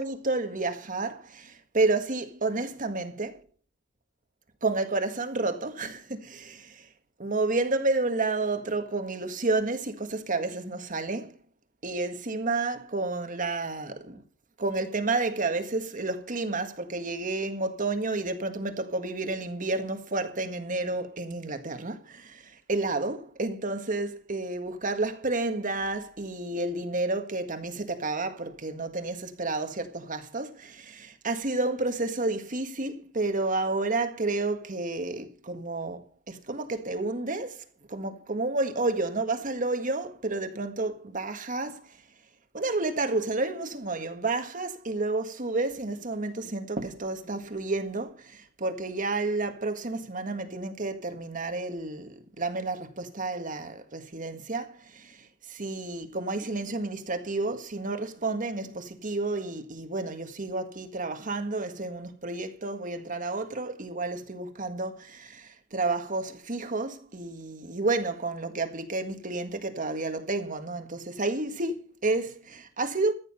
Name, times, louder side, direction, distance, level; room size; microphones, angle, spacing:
voice 1, 0.0-3.4 4.6-6.9 7.2-11.3 11.8-14.2 14.6-37.6 37.9-41.8 42.5-52.1 52.4-55.2 55.5-73.1, right 3 dB, 45° right, 1.7 m, -30 dB
14.5 x 9.7 x 5.6 m
head